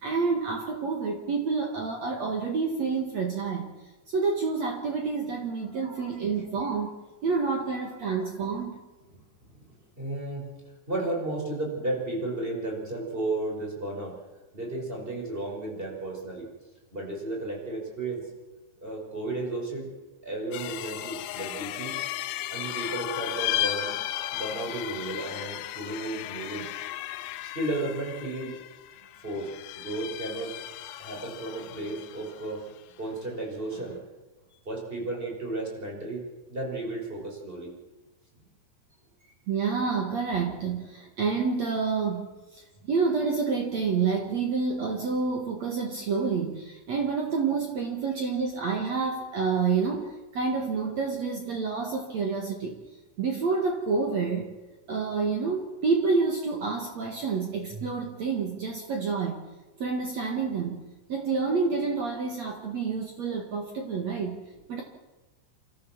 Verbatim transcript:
And after COVID, people uh, are already feeling fragile. So they choose activities that make them feel informed, you know, not kind of transformed. Mm, what hurt most is the, that people blame themselves for this burnout. They think something is wrong with them personally, but this is a collective experience. Uh, COVID exhausted everyone differently, but deeply. And people accept that burn, burnout is real and healing is needed. Skill development feels forced. Growth cannot happen from a place of uh, constant exhaustion. First, people need to rest mentally, then rebuild focus slowly. Yeah, correct. And uh, you know, that is a great thing. Like, we will also focus it slowly. And one of the most painful changes I have, uh, you know, kind of noticed is the loss of curiosity. Before the COVID, uh, you know, people used to ask questions, explore things just for joy, for understanding them. Like, learning didn't always have to be useful or profitable, right? But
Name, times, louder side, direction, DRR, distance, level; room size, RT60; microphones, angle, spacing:
voice 1, 0.0-3.7 4.1-6.9 7.2-8.8 39.5-42.3 42.5-52.8 53.2-54.5 54.9-59.4 59.8-60.8 61.1-64.8, right 4 dB, 55° right, 2 dB, 2.0 m, -28 dB
voice 2, 5.5-6.5 8.2-8.3 10.0-10.6 10.9-14.1 14.5-16.5 16.9-18.2 18.8-19.9 20.2-21.9 22.5-24.0 24.3-26.7 27.5-28.6 29.2-29.5 29.7-30.5 31.0-32.6 33.0-34.0 34.5-36.2 36.5-37.7, right 2 dB, 10° right, -2 dB, 5.6 m, -33 dB
sound 1, 20.5-32.5, left 14 dB, 80° left, 2.9 m, -35 dB
28.5 x 14.0 x 7.3 m, 1.2 s
omnidirectional pair, 5.5 m